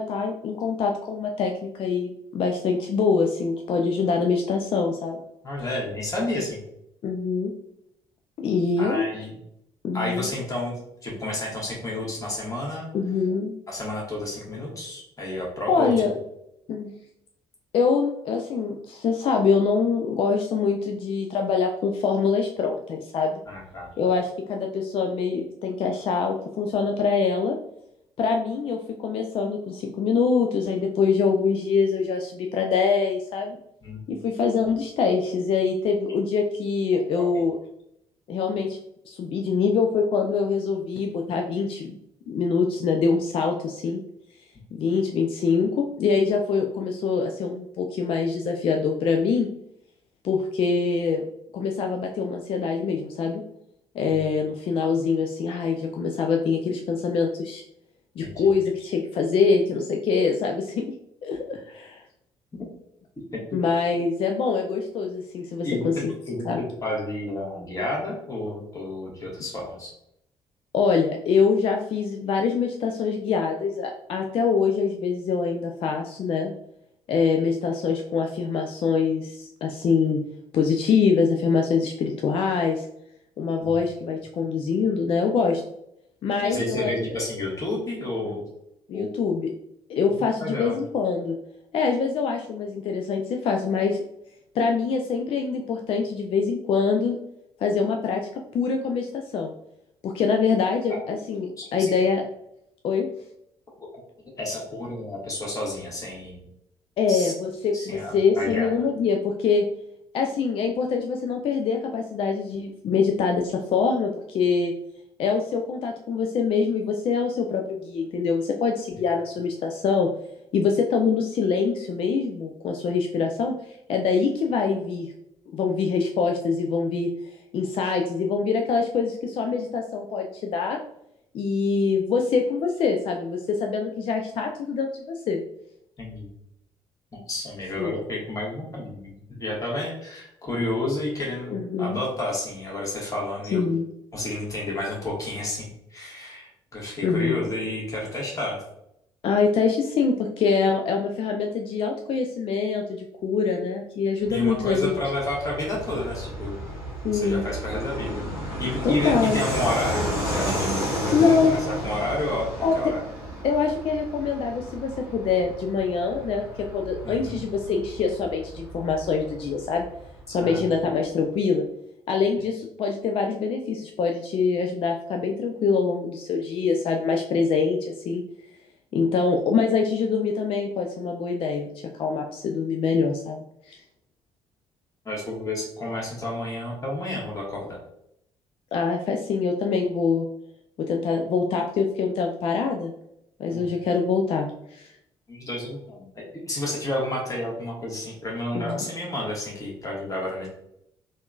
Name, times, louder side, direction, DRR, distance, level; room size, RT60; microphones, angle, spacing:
voice 1, 0.0-5.2 7.0-7.5 8.4-9.0 9.8-10.3 12.9-13.5 15.7-16.1 16.7-16.9 17.7-23.4 24.0-27.6 28.2-33.6 34.1-37.6 38.3-38.8 39.1-42.0 42.3-44.0 44.7-49.5 50.2-51.2 51.5-53.4 53.9-57.6 58.2-60.8 61.2-62.0 63.5-66.2 66.5-66.6 70.7-76.5 77.1-80.2 80.5-82.9 83.4-85.6 86.2-87.0 88.2-88.4 88.9-89.5 89.9-91.4 91.7-94.0 94.5-97.2 97.6-98.2 98.5-99.5 100.0-102.2 102.8-103.1 107.0-109.6 110.1-114.7 115.2-120.1 120.5-123.5 123.9-125.1 125.5-127.1 127.5-130.8 131.3-135.4 137.8-137.9 141.5-142.0 143.5-143.9 147.0-147.4 149.2-154.9 157.0-157.4 158.8-159.4 161.1-161.6 162.6-162.9 163.4-169.9 170.3-171.6 172.1-178.2 178.9-181.7 181.9-183.8 188.7-190.3 190.8-192.9 193.4-194.9 198.5-198.8, left 5 dB, 45° left, 3 dB, 0.4 m, -24 dB
voice 2, 5.4-6.6 8.8-9.4 9.9-10.7 11.0-12.9 13.7-15.9 23.5-23.9 33.8-34.0 37.1-37.4 58.4-58.5 63.5-63.6 65.6-69.9 83.6-83.8 86.4-88.4 88.9-89.2 90.4-90.8 101.6-102.1 104.4-106.4 107.1-107.3 107.7-108.7 136.0-136.3 137.1-143.6 144.1-148.6 154.3-156.6 157.1-158.3 158.6-161.6 161.8-162.5 162.7-163.0 167.0-167.4 170.4-170.6 185.0-187.8 193.5-193.6 195.3-200.5, left 2 dB, 25° left, -3 dB, 1.3 m, -31 dB
Fixed-wing aircraft airplane, 154.2-170.4, equal, 65° left, 1.2 m, -33 dB
3.5 x 2.5 x 2.3 m, 0.77 s
figure-of-eight pair, 50°, 13 cm